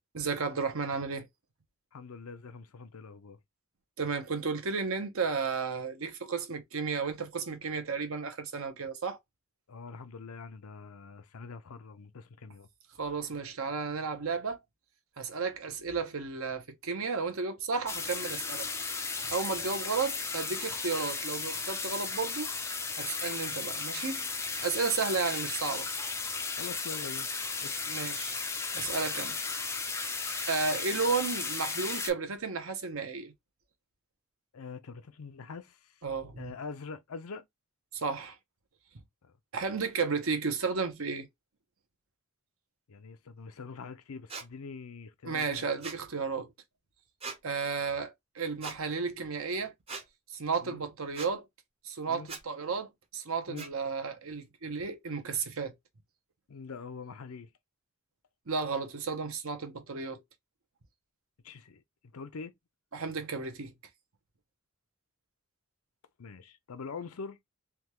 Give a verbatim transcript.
ازيك يا عبد الرحمن عامل ايه؟ الحمد لله. ازيك يا مصطفى؟ انت ايه الاخبار؟ تمام، كنت قلت لي ان انت ليك في قسم الكيمياء، وانت في قسم الكيمياء تقريبا اخر سنة وكده، صح؟ اه الحمد لله، يعني ده السنه دي هتخرج من قسم كيمياء. خلاص ماشي، تعالى نلعب لعبة. هسألك أسئلة في ال- في الكيمياء، لو انت جاوبت صح هكمل أسألك. اول ما تجاوب غلط هديك اختيارات، لو اخترت غلط برضو هتسألني انت بقى، ماشي؟ أسئلة سهلة يعني مش صعبة. خلاص يلا بينا. ماشي، أسألك انا. آه، ايه لون محلول كبريتات النحاس المائية؟ آه كبريتات النحاس. اه، آه ازرق ازرق. صح. حمض الكبريتيك يستخدم في ايه؟ يعني يستخدموا يستخدموا في حاجات كتير، بس اديني اختيارات ماشي، كده. هديك اختيارات. آه المحاليل الكيميائية، صناعة مم. البطاريات، صناعة مم. الطائرات، صناعة مم. ال- ال- الايه المكثفات. لا، هو محاليل. لا غلط، يستخدم في صناعة البطاريات. اتش سي. انت قلت ايه؟ حمض الكبريتيك. ماشي. طب العنصر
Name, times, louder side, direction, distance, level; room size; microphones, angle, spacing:
voice 1, 0.1-1.3 4.0-9.2 13.0-14.6 15.2-18.7 19.3-22.5 23.0-24.2 24.6-25.9 27.9-28.3 28.7-29.3 30.5-33.3 36.0-36.5 37.9-38.4 39.5-41.3 45.2-46.5 47.4-49.7 50.3-51.4 51.8-55.7 58.5-60.2 62.9-63.7, right 5 dB, 70° right, 0.8 m, -33 dB
voice 2, 1.9-3.4 9.7-12.7 26.6-27.3 27.6-27.8 34.5-35.9 36.4-37.4 39.2-39.3 42.9-45.7 50.6-50.8 52.1-52.3 53.5-53.7 56.5-57.5 61.4-61.8 62.1-62.5 66.2-67.4, left 4 dB, 75° left, 0.5 m, -44 dB
sound 1, 17.9-32.1, left 4 dB, 10° left, 0.4 m, -35 dB
sound 2, 44.3-44.5 45.8-46.0 47.2-47.4 48.6-48.8 49.9-50.0 51.1-51.3 52.2-52.4 53.6-53.7, right 4 dB, 25° right, 0.7 m, -40 dB
3.5 x 2.3 x 2.9 m
head